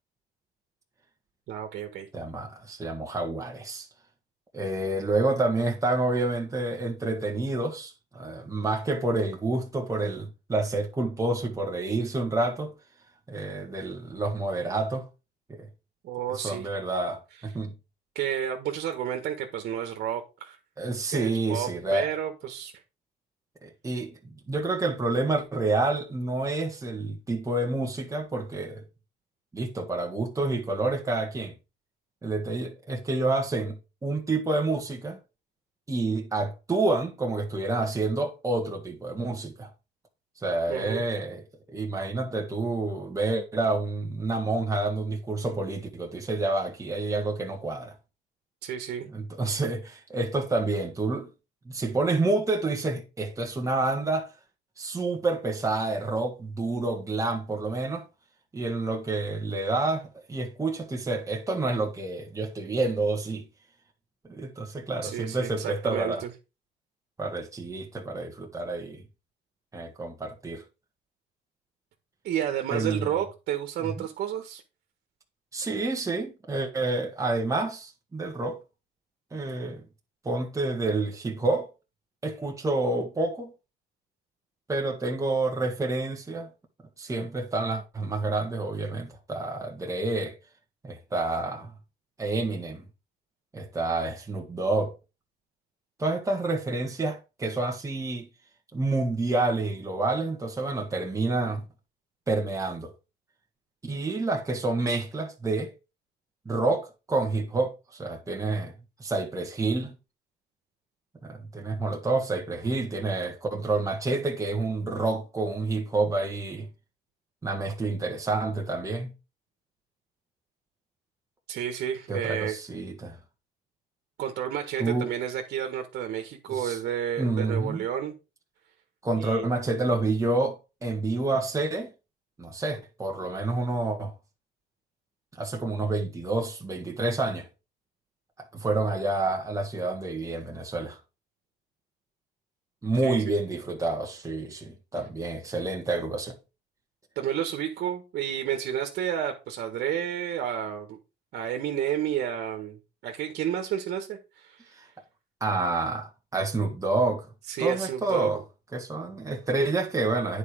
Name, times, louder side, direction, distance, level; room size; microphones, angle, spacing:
voice 1, 1.5-2.1 16.0-16.7 18.2-20.6 21.1-22.7 40.7-41.0 48.6-49.1 65.0-66.3 72.2-74.6 121.5-122.6 124.2-128.1 129.2-129.5 143.0-143.2 147.2-151.0 151.3-152.8 153.0-154.7 157.5-158.3, right 10 dB, 70° right, 1.7 m, -31 dB
voice 2, 2.1-3.9 4.5-12.7 13.3-15.1 15.5-15.7 16.3-17.7 20.8-22.1 23.6-24.2 24.5-28.8 29.5-31.5 32.2-33.8 34.0-35.2 35.9-39.7 40.4-47.9 49.1-51.3 51.7-54.3 54.8-58.0 58.5-63.4 64.3-66.2 67.2-69.0 69.7-70.6 72.7-73.1 75.5-78.6 79.3-79.8 80.2-81.7 82.2-83.5 84.7-86.5 87.0-90.4 90.8-91.7 92.2-92.8 93.5-94.9 96.0-98.3 98.7-101.6 102.3-102.9 103.8-105.7 106.5-108.7 109.0-109.9 111.2-116.7 117.4-119.1 122.1-123.2 124.8-125.1 126.5-126.8 127.2-127.8 129.0-131.9 132.4-134.1 135.4-137.5 138.4-141.0 142.8-146.4 154.7-154.9 155.4-157.3 157.6-158.4 158.7-160.4, right 2 dB, 20° right, 2.0 m, -28 dB
9.7 x 4.9 x 5.0 m
cardioid pair, 110°, 17 cm